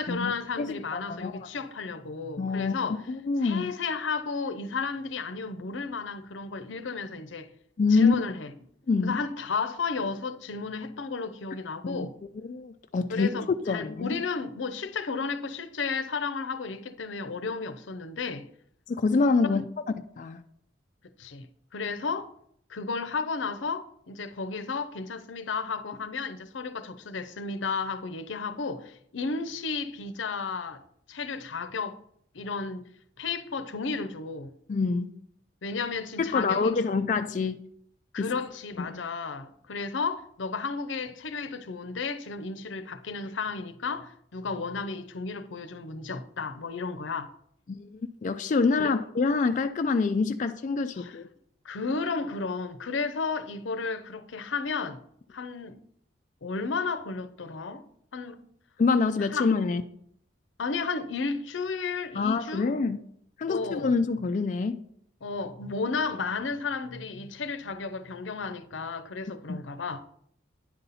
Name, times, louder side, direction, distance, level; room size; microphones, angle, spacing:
voice 1, 0.0-3.0 3.4-7.5 7.9-8.5 9.0-12.1 13.1-18.5 19.4-19.6 21.2-21.5 21.7-22.3 22.7-30.8 31.1-32.0 32.3-32.9 33.2-34.5 35.6-37.0 38.1-47.3 48.8-48.9 50.9-51.2 51.6-55.0 55.3-55.8 56.4-57.8 58.1-58.4 59.2-59.5 60.6-62.8 63.5-64.0 65.2-70.0, left 4 dB, 85° left, 0.6 m, -33 dB
voice 2, 0.6-1.5 2.4-2.7 3.1-3.7 7.8-8.1 8.9-9.2 11.8-12.1 12.4-13.3 13.7-14.1 18.9-19.6 20.2-20.4 34.7-35.1 36.2-37.6 38.2-38.3 38.8-39.0 47.7-51.3 58.8-59.8 62.2-63.0 63.4-64.8 69.5-69.6, left 4 dB, 40° left, 0.3 m, -26 dB
9.9 x 4.1 x 5.5 m
head